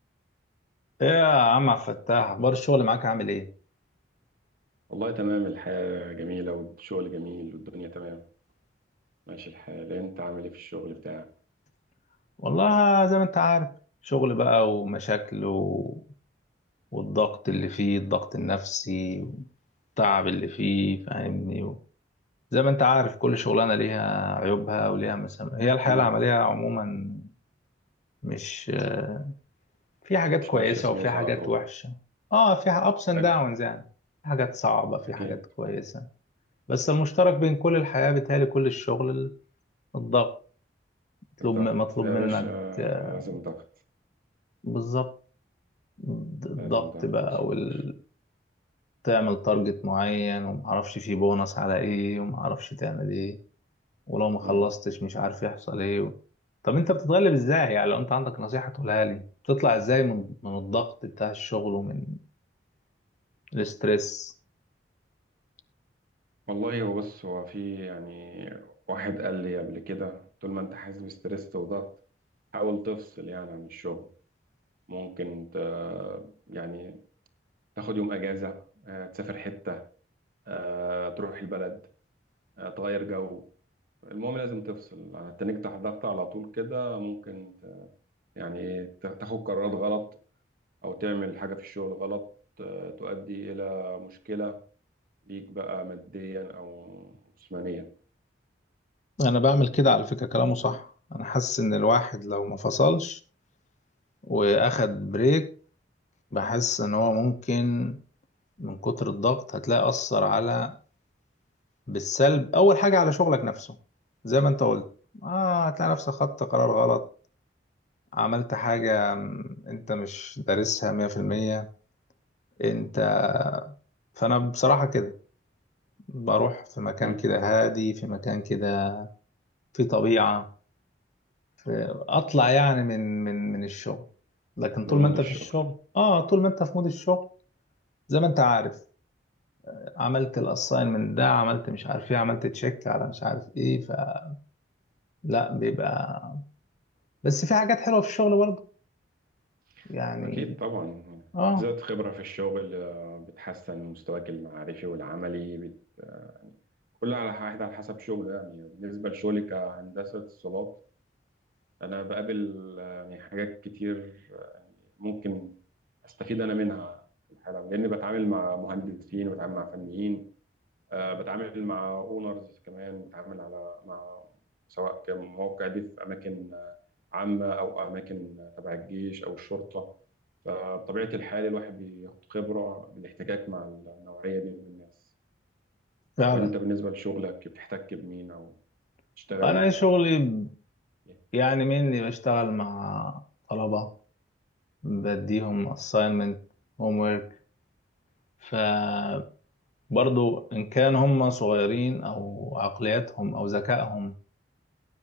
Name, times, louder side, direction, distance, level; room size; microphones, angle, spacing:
voice 1, 1.0-3.5 12.4-13.7 14.0-16.0 16.9-19.4 20.0-21.8 22.5-27.2 28.2-29.3 30.1-31.9 32.3-33.8 34.2-36.1 36.7-39.3 39.9-40.4 41.4-42.5 42.8-43.2 44.6-45.1 46.0-48.0 49.0-53.4 54.1-56.1 56.6-59.2 59.5-62.2 63.5-64.3 99.2-103.2 104.3-105.5 106.3-108.0 108.6-110.7 111.9-113.7 114.2-114.9 115.2-117.1 118.1-121.7 122.6-123.7 124.2-125.1 126.1-129.1 129.7-130.5 131.7-134.0 134.6-135.3 135.5-137.3 138.1-138.8 139.7-144.4 145.2-146.4 147.2-148.6 149.9-150.5 151.3-151.6 186.2-186.5 189.4-190.5 191.3-193.2 193.5-193.9 194.8-196.4 196.8-197.2 198.4-199.3 199.9-204.1, left 2 dB, 40° left, 0.7 m, -25 dB
voice 2, 4.9-8.2 9.3-11.2 25.8-26.1 30.5-31.5 33.1-33.3 35.2-35.4 41.4-41.7 42.0-43.6 46.5-47.3 54.4-54.7 66.5-71.9 72.5-74.0 74.9-77.0 77.8-78.6 78.8-79.8 80.5-81.8 82.6-83.4 84.0-87.9 88.4-90.1 90.8-92.2 92.6-94.6 95.3-97.1 97.5-97.9 127.0-127.2 134.8-135.4 149.8-149.9 150.2-151.2 151.6-155.7 156.0-156.5 157.0-160.7 161.8-164.7 165.0-165.5 166.0-167.0 167.4-170.3 170.9-174.2 174.8-176.7 177.1-179.8 180.4-184.9 186.3-188.6 189.3-190.2 191.1-191.2, right 1 dB, 55° right, 1.5 m, -33 dB
17.5 x 9.8 x 2.8 m
head